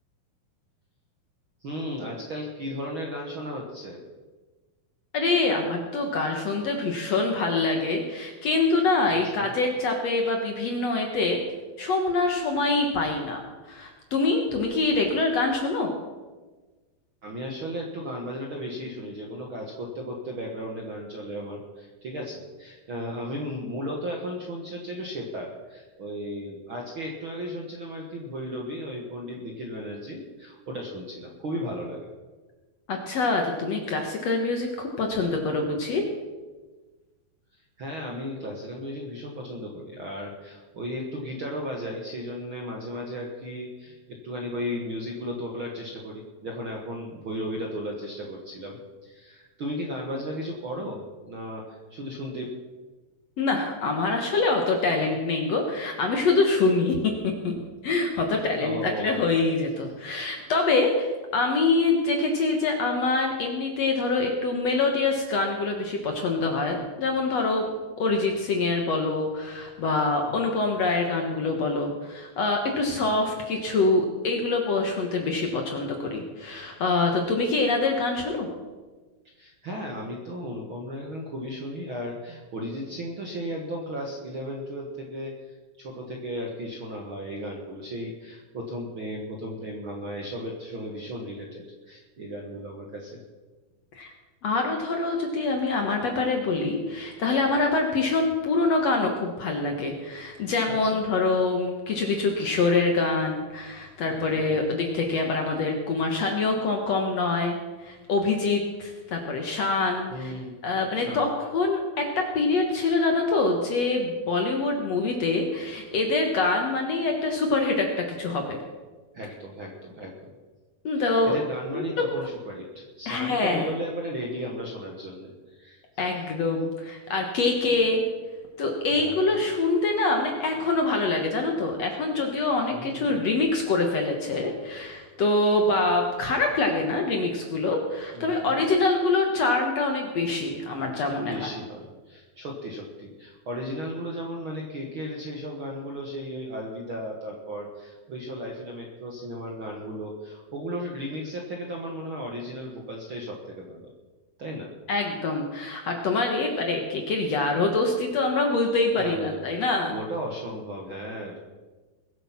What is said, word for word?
হুম, আজকাল কি ধরনের গান শোনা হচ্ছে? আরে, আমার তো গান শুনতে ভীষণ ভাল লাগে, কিন্তু না, এই আচ্ছা। কাজের চাপে বা বিভিন্ন এতে শোনার সময়ই পাই না। তুমি তুমি কি রেগুলার গান শোনো? আমি আসলে একটু গান বাজনাটা বেশি শুনি, যে কোনো কাজ করতে করতে ব্যাকগ্রাউন্ডে গান চলে আমার। ঠিক আছে। আহ, আমি মূ- মূলত এখন শুনছি হচ্ছে একটু সেতার। ওই আজকে একটু আগে শুনছিলাম আর কি, ভৈরবী, ওই পণ্ডিত নিখিল ব্যানার্জি। ওটা শুনছিলাম, খুবই ভালো লাগে। আচ্ছা, তো তুমি ক্লাসিক্যাল মিউজিক খুব পছন্দ করো বুঝি? হ্যাঁ, আমি ক্লাসিক্যাল মিউজিক ভীষণ পছন্দ করি। আর ওই একটু গিটারও বাজাই, সেই জন্য মাঝে মাঝে আর কি একটুখানি ওই মিউজিক গুলো তোলার চেষ্টা করি, যখন এখন ভৈরবীটা তোলার চেষ্টা করছিলাম। তুমি কি গান বাজনা কিছু করো, না শুধু শুনতে? না, আমার আসলে অত ট্যালেন্ট নেই গো। আমি শুধু শুনি। অত ও ট্যালেন্ট থাকলে হয়েই যেত। তবে আমি দেখেছি যে আমার এমনিতে ধরো একটু মেলোডিয়াস গানগুলো বেশি পছন্দ হয়। যেমন ধরো অরিজিৎ সিং এর বলো বা অনুপম রায়ের গানগুলো বলো, আহ, একটু সফট কিছু, এইগুলো প- শুনতে বেশি পছন্দ করি। আহ, তো তুমি কি এনাদের গান শোনো? হ্যাঁ, আমি তো অনুপম রায়ের গান খুবই শুনি। আর অরিজিৎ সিং তো সেই একদম ক্লাস ইলেভেন টুয়েলভ থেকে, ছোট থেকে আর কি শোনা হয় এই গানগুলো। সেই প্রথম প্রেম, প্রথম প্রেম ভাঙা, এসবের সঙ্গে ভীষণ রিলেটেড এই গানগুলো আমার কাছে। আরও ধরো যদি আমি আমার ব্যাপারে বলি, তাহলে আমার আবার ভীষণ পুরনো গানও খুব ভাল লাগে। যেমন আচ্ছা। ধরো কিছু কিছু কিশোরের গান, তারপরে ওদিক থেকে আবার আমাদের কুমার শানুও কম কম নয়, অভিজিৎ, তারপরে শান। হুম। আহ, মানে শান। তখন একটা পিরিয়ড ছিল জানো তো, যে বলিউড মুভিতে এদের গান মানেই একটা সুপারহিট একটা কিছু হবে। একদম একদম একদম। তো এদের গান মানেই তখন সুপারহিট। শান তো হ্যাঁ, বেরোলে এবারে রেডি আমরা শোনার জন্য। একদম। আর কে কে, তো হ্যাঁ। এইগুলো শুনতে না মানে এখনো ভালো লাগে জানো তো। এখন যদিও অনেক হুম। কিছু রিমিক্স করে ফেলেছে, তো বা খারাপ লাগে না রিমিক্সগুলো, হুম। তবে অরিজিনালগুলোর চার্মটা অনেক বেশি আমার যা মনে হয়। বেশি হয়। সত্যি সত্যি। অরিজিনাল গুলো যেমন মানে কেকের সেই সব গানগুলো, সেই ওই আলবিদা, তারপর ওই সব লাইফ ইন মেট্রো সিনেমার গানগুলো, ওগুলোর রিমিক্সের থেকে তো আমার মনে হয় অরিজিনাল ভোকালসটাই সব থেকে ভালো, তাই না? একদম। আর তোমার এ মানে কেকের ইয়ারও দোস্তি তো আমরা ভুলতেই পারি না, হ্যাঁ, তাই না? ওটা অসম্ভব, হ্যাঁ।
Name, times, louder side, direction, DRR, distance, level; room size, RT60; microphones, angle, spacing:
voice 1, 1.6-4.0 6.1-6.2 9.2-9.5 17.2-32.1 37.8-52.4 58.3-59.2 70.2-70.5 72.9-73.2 79.3-85.4 85.8-93.2 100.7-100.9 104.3-104.7 110.1-110.6 110.9-111.3 119.1-120.3 120.9-125.8 126.1-126.2 127.7-127.8 128.9-129.4 132.7-133.1 138.1-138.6 141.2-153.9 154.4-154.7 159.0-159.4 159.9-161.4, equal, 50° right, 0 dB, 1.6 m, -35 dB
voice 2, 5.1-11.4 11.8-13.4 13.7-15.9 32.9-36.0 53.4-57.5 57.8-67.7 68.0-78.5 94.0-94.1 94.4-110.3 110.6-118.6 120.8-121.4 121.7-122.1 123.1-123.7 126.0-128.0 128.6-141.5 154.9-160.0, left 3 dB, 55° left, 3 dB, 2.0 m, -25 dB
22.0 x 8.2 x 5.9 m, 1.3 s
omnidirectional pair, 4.4 m